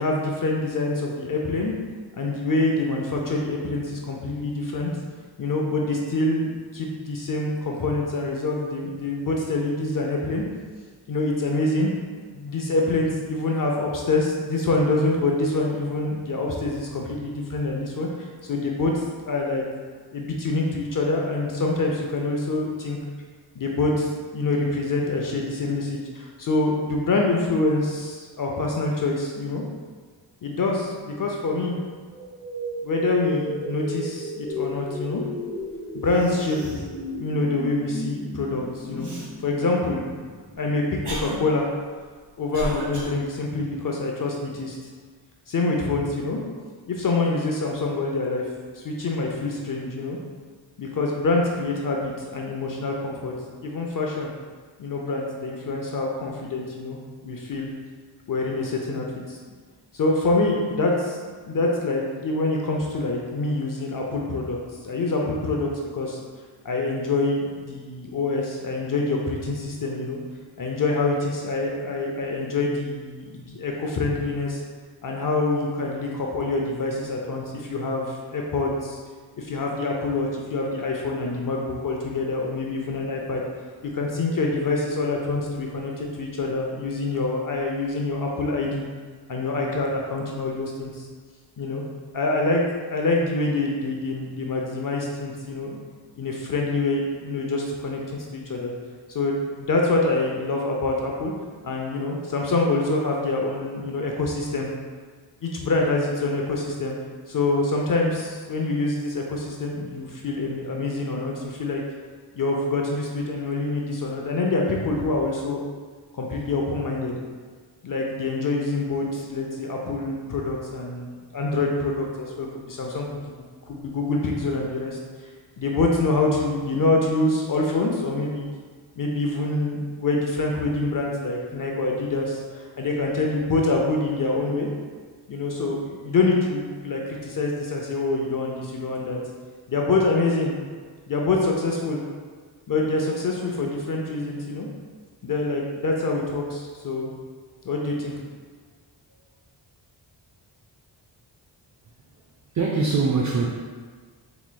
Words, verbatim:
have different designs of the airplane, and the way they manufacture the airplanes is completely different, you know, but they still keep the same components and result. They, they both tell you this is an airplane. You know, it's amazing. These airplanes even have upstairs. This one doesn't, but this one, even their upstairs is completely different than this one. So they both are like a bit unique to each other, and sometimes you can also think they both, you know, represent and share the same message. So do brand influence our personal choice? You know, it does, because for me, whether we notice it or not, you know, brands shape, you know, the way we see products. You know, for example, I may pick Coca-Cola over another drink simply because I trust the taste. Same with phones, you know. If someone uses Samsung all their life, switching might feel strange, you know, because brands create habits and emotional comfort. Even fashion, you know, brands, they influence how confident, you know, we feel wearing a certain outfit. So for me, that's that's like when it comes to like me using Apple products. I use Apple products because I enjoy the O S, I enjoy the operating system, you know, I enjoy how it is, I, I, I enjoy the, the eco-friendliness and how you can link up all your devices at once. If you have AirPods, if you have the Apple Watch, if you have the iPhone and the MacBook all together, or maybe even an iPad, you can sync your devices all at once to be connected to each other using your using your Apple I D and your iCloud account and all those things. You know, I, I like I like the way they, they, they, they maximize things, you know, in a friendly way, you know, just to connect things to each other. So that's what I love about Apple. And you know, Samsung also have their own, you know, ecosystem. Each brand has its own ecosystem. So sometimes when you use this ecosystem, you feel amazing or not. You feel like you've got used to it and you only need this or not. And then there are people who are also completely open-minded. Like they enjoy using both, let's say, Apple products and Android products as well. Could be Samsung, could be Google Pixel and the rest. They both know how to, you know how to use all phones, or maybe maybe even wear different clothing brands like Nike or Adidas, and they can tell you both are good in their own way. You know, so you don't need to like criticize this and say, oh, you don't want this, you don't want that. They are both amazing. They are both successful, but they are successful for different reasons. You know, they're like that's how it works. So, what do you think? Thank you so much for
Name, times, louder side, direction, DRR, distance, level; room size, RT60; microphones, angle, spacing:
voice 1, 0.0-1.7 2.1-4.9 5.4-10.4 11.1-11.9 12.3-18.1 18.4-19.6 20.1-23.0 23.6-29.6 30.4-31.8 32.8-35.2 35.9-36.8 37.2-39.1 39.4-40.0 40.6-41.7 42.4-44.8 45.5-46.4 46.9-48.4 48.7-50.2 50.8-53.3 53.6-54.3 54.8-57.0 57.2-57.7 58.3-59.4 59.9-66.2 66.6-70.2 70.6-74.6 75.0-79.0 79.4-83.4 83.9-88.9 89.3-91.1 91.6-91.8 92.1-92.6 92.9-95.8 96.2-98.7 99.1-101.3 101.6-104.7 105.4-107.0 107.3-111.8 112.3-115.6 116.1-117.2 117.8-123.2 123.7-125.0 125.6-128.5 129.0-134.7 135.3-139.2 139.7-140.6 141.1-142.0 142.7-144.7 145.2-147.1 147.6-148.1, left 2 dB, 45° left, 0 dB, 0.5 m, -25 dB
sound 1, 32.1-41.0, equal, 20° right, 1.4 m, -34 dB
Cough, 35.6-35.7 36.0-36.9 37.4-37.5 39.0-39.3 40.1-43.1, right 1 dB, 60° right, 1.1 m, -35 dB
voice 2, 152.5-153.5, right 4 dB, 40° right, -2 dB, 0.4 m, -22 dB
4.1 x 3.0 x 2.2 m, 1.5 s
cardioid pair, 60°, 46 cm